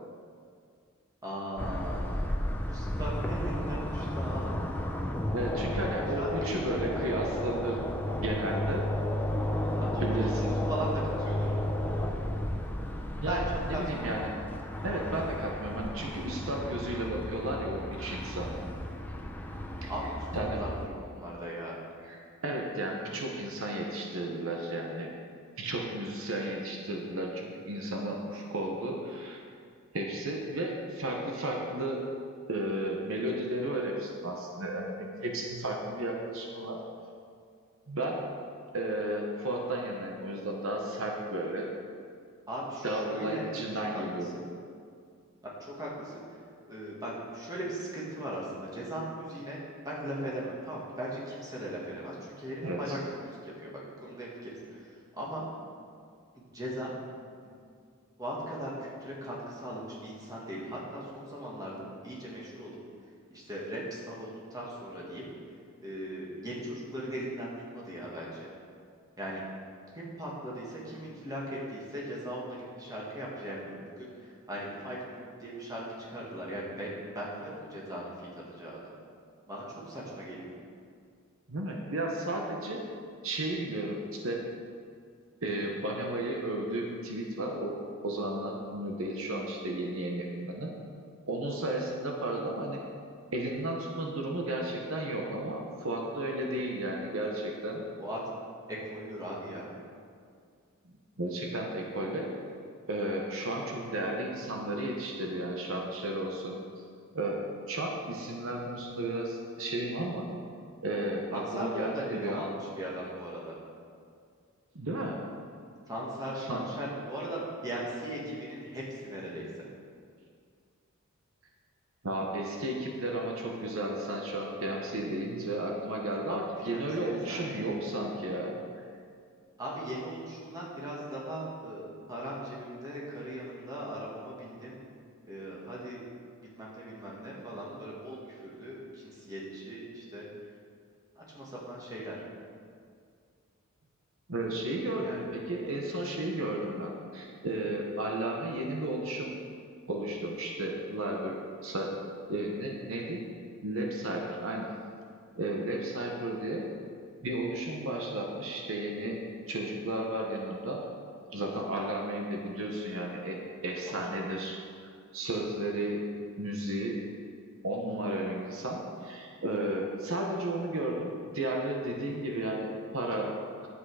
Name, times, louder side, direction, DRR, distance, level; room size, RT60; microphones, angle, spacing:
voice 1, 1.2-2.3 2.7-4.5 6.2-6.6 9.8-10.3 10.7-11.7 13.2-13.4 13.7-14.1 19.9-21.8 42.5-43.5 43.9-44.0 44.3-44.4 45.6-46.4 46.7-49.6 49.8-55.5 56.4-56.9 57.4-57.6 58.2-62.8 63.3-65.3 65.8-68.5 69.2-69.4 69.9-78.8 79.5-80.5 98.0-98.2 98.7-99.7 111.3-113.6 115.9-119.7 126.3-127.8 129.6-134.8 135.3-136.0 136.4-140.2 141.2-142.2 145.0-145.2 163.9-164.2, right 1 dB, 15° right, -5 dB, 2.0 m, -39 dB
sound 1, 1.6-20.9, left 1 dB, 10° left, 0.6 m, -33 dB
voice 2, 5.3-7.8 8.2-8.9 9.6-9.7 10.0-10.6 13.2-13.4 13.7-14.3 14.8-18.6 19.8-19.9 20.3-20.6 22.0-25.1 25.6-29.4 29.9-32.1 32.5-36.8 37.9-38.3 38.7-41.7 42.8-44.3 52.6-53.0 81.5-82.8 83.2-84.5 85.4-87.8 88.0-90.7 91.3-92.8 93.3-97.8 100.8-102.3 102.9-106.6 107.1-110.3 110.8-112.4 114.7-115.3 116.5-116.6 122.0-128.8 144.3-149.4 149.9-152.0 152.3-153.2 153.6-154.7 155.3-156.7 157.2-160.8 161.3-164.6 165.1-166.0 166.4-167.1 167.6-173.7, right 1 dB, 65° right, 1 dB, 1.1 m, -33 dB
10.5 x 8.3 x 4.9 m, 2.2 s
head